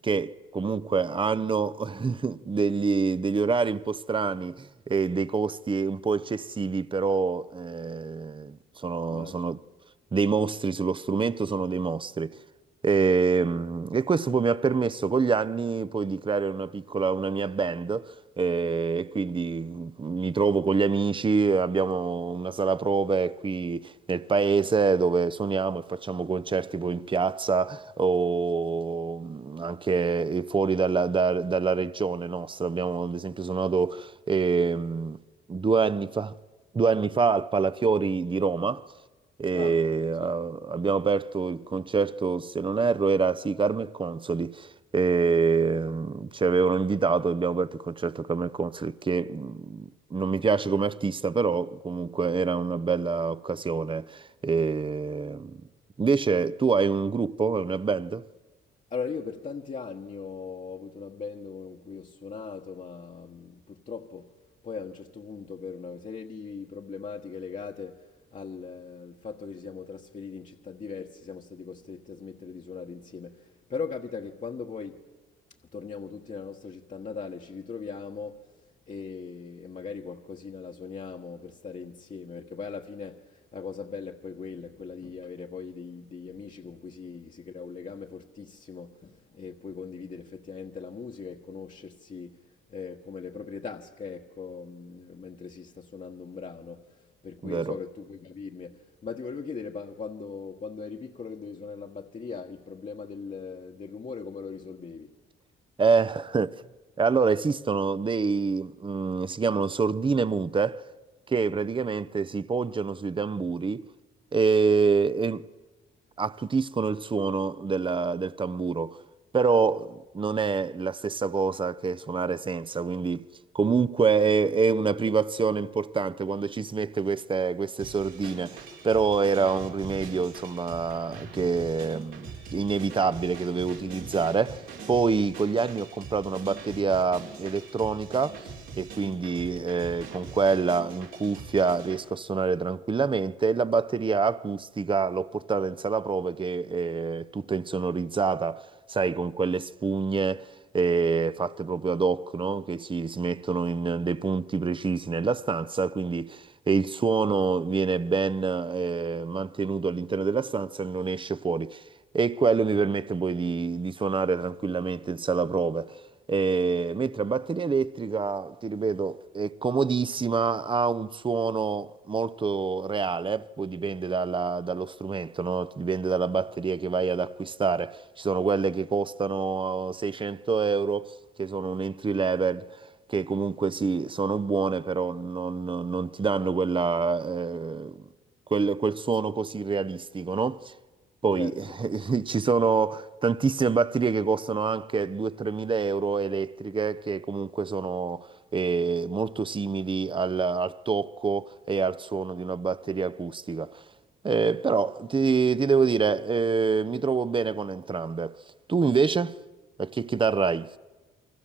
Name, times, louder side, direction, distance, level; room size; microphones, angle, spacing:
voice 1, 0.0-9.6 10.1-12.4 12.8-35.2 35.5-36.4 36.7-38.9 39.4-55.6 56.0-58.3 97.4-97.7 105.8-106.6 107.0-110.8 111.3-113.9 114.3-115.5 116.2-119.0 119.3-123.2 123.5-138.4 138.8-161.8 162.1-166.0 166.3-182.8 183.1-188.1 188.5-190.7 191.2-203.8 204.2-208.4 208.7-209.4 209.8-210.7, right 5 dB, 25° right, 0.7 m, -26 dB
voice 2, 9.1-9.5 39.5-39.8 40.2-40.3 58.9-75.1 75.7-105.2 124.2-124.4 191.3-191.6, left 5 dB, 40° left, 1.4 m, -39 dB
sound 1, 127.8-142.0, right 5 dB, 85° right, 4.9 m, -43 dB
29.5 x 24.5 x 7.6 m
cardioid pair, 90°, 20 cm